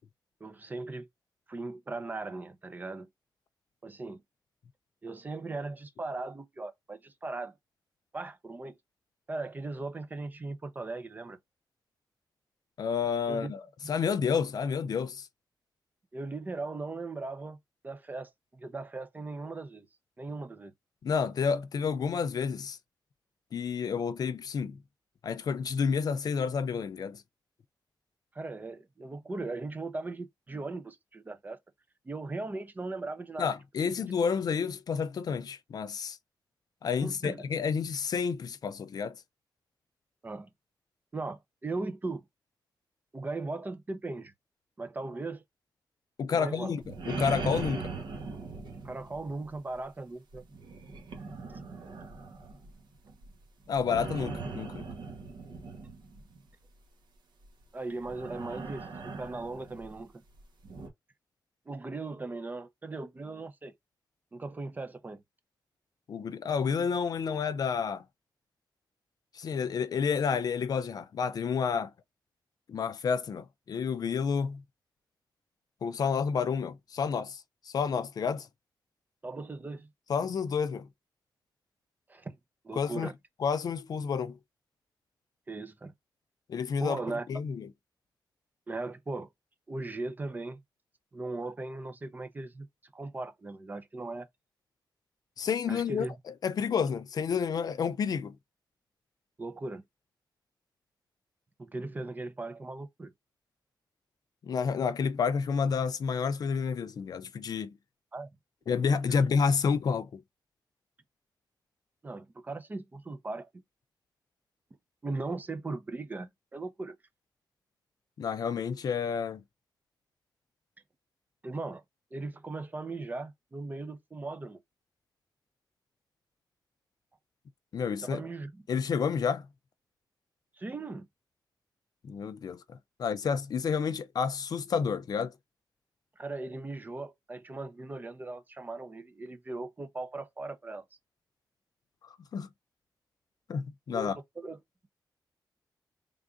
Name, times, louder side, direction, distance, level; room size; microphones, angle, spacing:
voice 1, 0.4-1.1 1.5-3.1 3.8-4.2 5.0-7.6 8.1-8.8 9.3-11.4 13.3-13.5 13.8-13.9 16.1-17.6 17.8-19.9 20.2-20.7 28.3-31.6 32.1-33.5 33.9-34.0 37.0-37.4 40.2-40.5 41.1-42.3 43.1-44.3 44.8-45.4 46.3-46.7 48.8-50.4 51.5-51.6 57.7-60.2 61.7-63.7 64.3-65.2 79.2-79.9 82.1-82.4 82.6-83.1 85.5-85.9 86.8-87.3 88.7-89.3 89.7-90.6 91.1-92.7 92.9-94.3 95.7-96.1 99.4-99.8 101.6-103.1 108.1-108.3 112.0-113.6 115.0-117.0 121.4-121.8 122.1-124.6 127.9-128.6 130.6-131.1 136.2-140.8 143.9-144.1 144.4-144.6, right 3 dB, 20° right, 0.5 m, -38 dB
voice 2, 12.8-15.3 21.0-22.8 23.5-24.8 25.2-27.2 33.4-36.2 36.8-39.2 46.2-47.9 53.7-54.9 66.1-68.0 69.3-71.9 72.7-74.6 75.8-78.5 80.1-80.9 82.8-83.1 83.4-84.4 86.5-87.0 87.3-87.7 95.4-98.4 104.4-107.7 108.7-110.2 118.2-119.4 127.7-128.2 128.7-129.5 132.0-135.3 142.0-142.5 143.5-144.2, left 6 dB, 55° left, 0.4 m, -30 dB
sound 1, 46.8-49.8 50.3-56.4 57.4-57.6 57.9-60.9, right 3 dB, 70° right, 1.1 m, -40 dB
3.5 x 2.5 x 3.6 m
wide cardioid pair, 155°, 8 cm